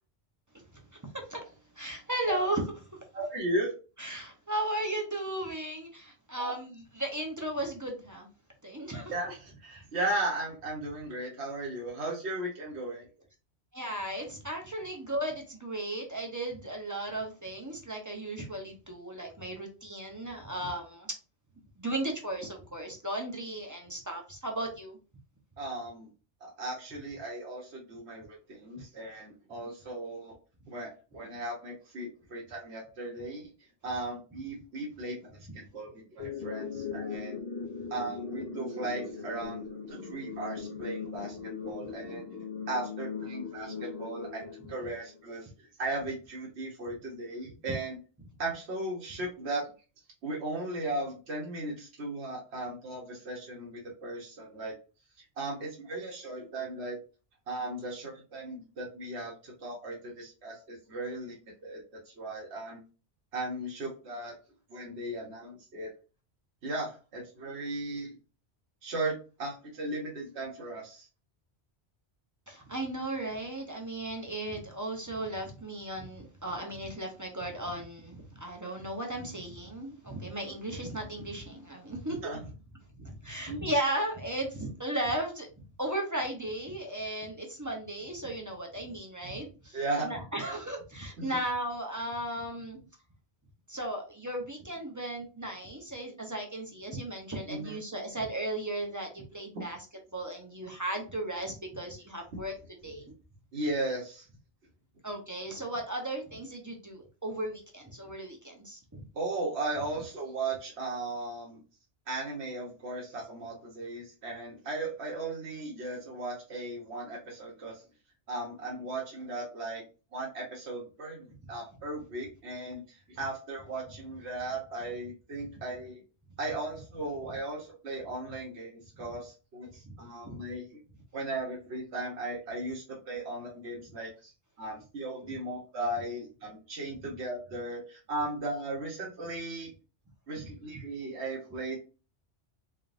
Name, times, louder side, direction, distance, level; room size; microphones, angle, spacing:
voice 1, 0.7-2.6 4.0-8.3 8.6-9.1 13.7-21.1 21.8-25.0 47.7-47.8 72.5-82.5 82.9-85.5 85.8-89.8 90.0-92.8 93.7-99.9 100.1-102.5 102.8-103.1 105.0-109.0 129.8-130.0 130.2-130.4, right 1 dB, 20° right, 0.8 m, -36 dB
voice 2, 3.1-3.7 6.4-6.6 9.1-13.0 25.6-26.1 26.4-30.3 30.7-33.5 33.8-37.3 37.9-42.3 42.7-48.0 48.4-49.7 50.2-54.7 55.4-57.0 57.5-62.8 63.3-64.4 64.7-65.9 66.6-68.2 68.8-71.1 80.5-80.6 82.2-82.4 83.5-83.6 89.7-90.1 91.2-91.4 97.5-97.8 99.5-99.6 103.5-104.2 109.1-111.6 112.1-117.8 118.3-119.8 120.1-126.0 126.4-130.6 131.1-134.3 134.6-139.7 140.3-141.8, right 2 dB, 80° right, 1.4 m, -36 dB
sound 1, 36.2-45.2, left 5 dB, 35° left, 0.9 m, -39 dB
3.9 x 3.6 x 2.6 m
omnidirectional pair, 1.1 m